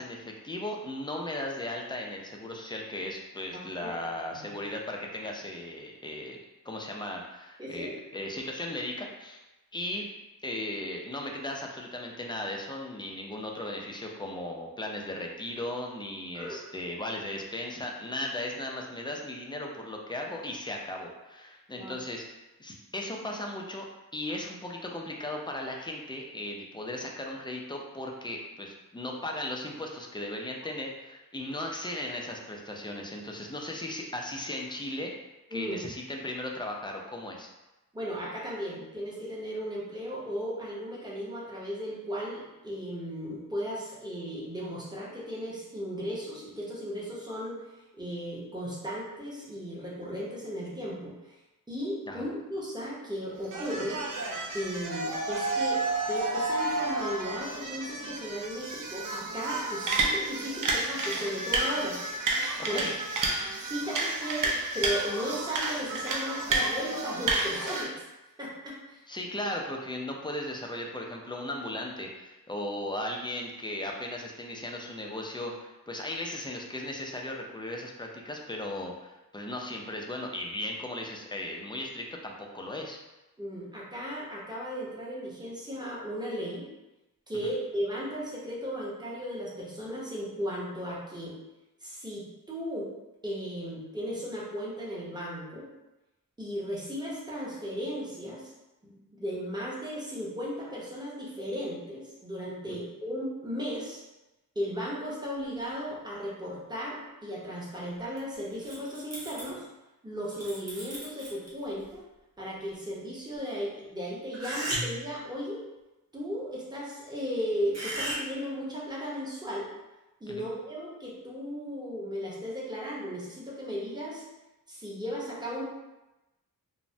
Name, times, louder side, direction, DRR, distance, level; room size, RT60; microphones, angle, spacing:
voice 1, 0.0-6.4 6.6-9.4 9.7-10.1 10.4-22.3 22.6-23.9 24.1-35.1 35.5-37.5 52.1-52.2 62.7-62.9 69.1-83.0 87.4-87.5 102.7-102.8 120.3-120.5, left 1 dB, 15° left, 0 dB, 0.3 m, -37 dB
voice 2, 7.6-7.9 16.3-16.6 21.7-21.9 35.5-35.8 37.9-47.6 47.9-51.4 51.7-54.0 54.5-55.8 56.1-62.0 62.7-62.8 63.7-67.9 68.4-69.0 83.4-86.7 87.3-91.3 91.8-92.9 93.2-95.7 96.4-98.5 98.8-104.0 104.6-109.6 110.0-112.0 112.4-115.7 116.1-119.7 120.2-124.2 124.7-125.6, equal, 10° right, -6 dB, 0.7 m, -36 dB
sound 1, 53.4-67.8, right 2 dB, 65° right, 0.5 m, -31 dB
sound 2, 108.2-108.3 108.5-109.5 110.2-111.6 114.3-115.1 117.7-118.2, right 1 dB, 45° right, 0.9 m, -35 dB
3.0 x 2.0 x 2.6 m, 1.0 s
wide cardioid pair, 75°, 35 cm